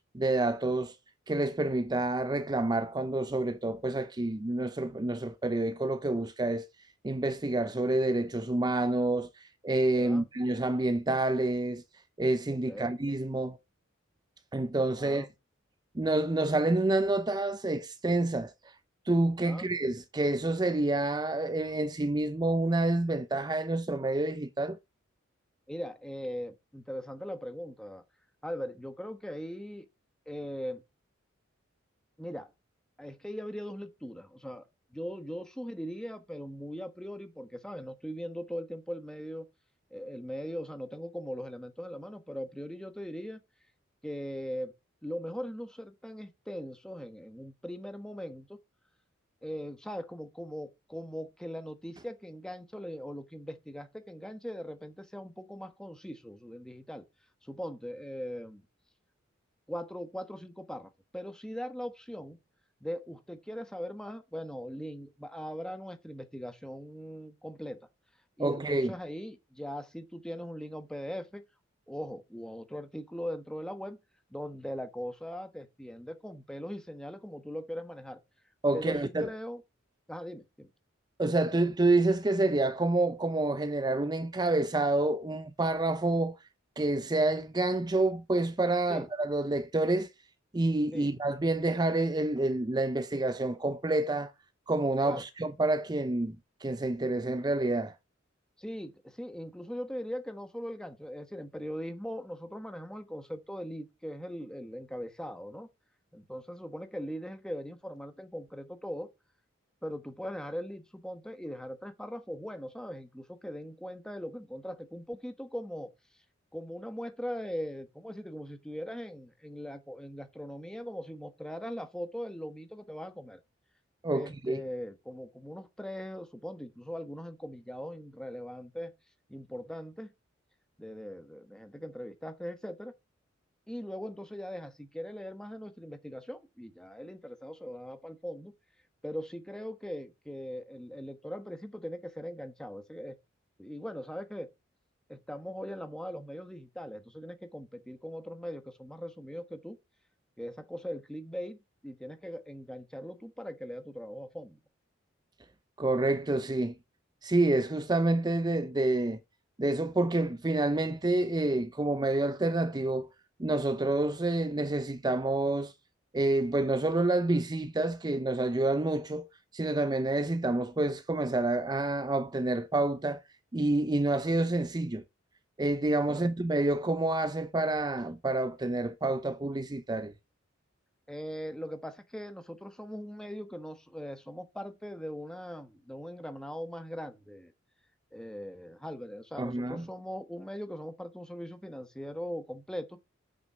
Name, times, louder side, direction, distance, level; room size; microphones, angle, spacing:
voice 1, 0.1-1.0 1.3-6.7 7.0-11.8 12.2-13.6 14.5-15.3 15.9-18.5 19.1-24.8 68.4-68.9 78.6-79.3 81.2-86.3 86.8-90.1 90.5-94.3 94.7-96.4 96.6-98.0 124.0-124.6 155.8-156.7 157.2-159.2 159.6-163.1 163.4-165.7 166.1-169.3 169.5-173.2 173.5-175.0 175.6-180.1 189.4-189.9, right 2 dB, 20° right, 0.5 m, -28 dB
voice 2, 12.5-13.0 15.0-15.3 19.4-19.7 25.7-28.0 28.4-29.9 30.3-30.8 32.2-32.5 33.0-34.7 34.9-39.5 39.9-43.4 44.0-44.7 45.0-48.6 49.4-57.0 57.4-58.6 59.7-62.4 62.8-67.8 68.4-71.4 71.9-74.0 74.3-78.2 78.7-79.6 80.1-80.7 88.9-89.1 90.9-91.1 95.0-95.2 98.6-105.7 106.1-109.1 109.8-115.9 116.5-123.4 124.1-128.9 129.3-130.1 130.8-132.9 133.7-138.5 139.0-143.1 143.6-144.5 145.1-149.8 150.4-154.6 176.1-176.3 181.1-187.5 188.1-193.0, equal, 5° left, 1.2 m, -40 dB
7.7 x 6.3 x 5.6 m
head